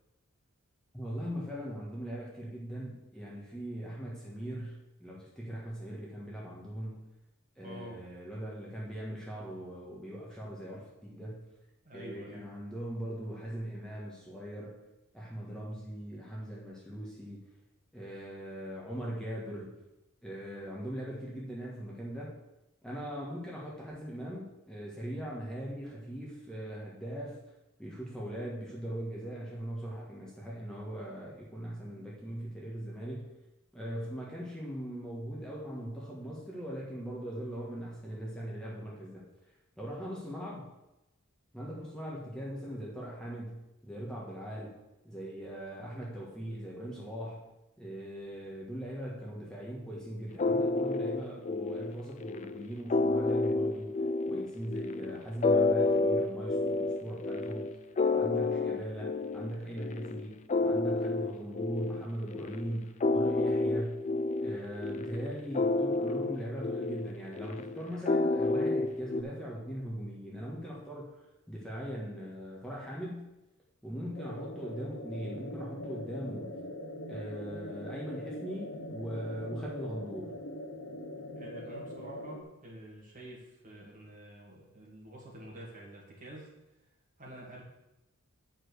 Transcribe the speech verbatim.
والله هم فعلا عندهم لعيبه كتير جدا، يعني في احمد سمير، لو تفتكر احمد سمير اللي كان بيلعب عندهم، اه. آه، الواد اللي كان بيعمل شعره وبيوقف شعره زي عرف الدين ده. آه، ايوه كان ايوه. عندهم برضو حازم امام الصغير، احمد رمزي، حمزه المسلوسي، آه، عمر جابر. آه، عندهم لعيبه كتير جدا يعني في المكان ده. انا ممكن احط حازم امام، آه، سريع مهاري خفيف، آه، هداف، بيشوط فاولات، بيشوط ضربات جزاء. انا شايف ان هو بصراحه كان يستحق ان هو يكون احسن باك يمين في تاريخ الزمالك. آه، فما كانش موجود قوي مع منتخب مصر، ولكن برضه يظل هو من احسن الناس يعني اللي لعبوا المركز ده. لو رحنا نص الملعب، عندك نص ملعب ارتكاز مثلا زي طارق حامد، زي رضا عبد العال، زي آه، احمد توفيق، زي ابراهيم صلاح. آه، دول لعيبه كانوا دفاعيين كويسين جدا. عندك برضه لعيبه ولعيبه وسط وهجوميين وصناع لعب برضه كويسين، زي آه، حازم امام بقى الكبير المايسترو الاسطوره بتاعتهم. عندك شيكابالا، عندك ايمن حفني، عندك خالد الغندور، محمد ابراهيم، طارق يحيى. آه، بيتهيألي دول كلهم لعيبه تقال جدا. يعني لو تختار مثلا آه، واحد ارتكاز مدافع واثنين هجوميين، انا ممكن اختار دفاعيا آه، طارق حامد، وممكن احطه قدامه اتنين، ممكن احطه قدامه آه، ايمن حفني و- وخالد الغندور. آه، انا بصراحه آه، شايف آه، ان آه، الوسط المدافع الارتكاز، انا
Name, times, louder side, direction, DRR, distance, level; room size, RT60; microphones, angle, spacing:
voice 1, 0.9-7.0 7.6-11.4 11.9-14.8 15.1-17.4 17.9-19.7 20.2-22.4 22.8-27.4 27.8-33.3 33.7-39.2 39.8-40.7 41.5-44.8 45.0-47.5 47.8-57.7 58.1-64.0 64.4-73.3 73.8-76.6 77.1-80.3, right 1 dB, 5° left, -4 dB, 1.6 m, -40 dB
voice 2, 7.6-8.1 11.8-12.5 81.3-86.5 87.2-87.6, right 1 dB, 40° right, -3 dB, 2.5 m, -48 dB
sound 1, 50.4-69.2, left 3 dB, 35° left, 0.4 m, -30 dB
sound 2, 74.1-82.4, left 1 dB, 85° left, 1.3 m, -42 dB
8.9 x 5.1 x 6.5 m, 0.94 s
head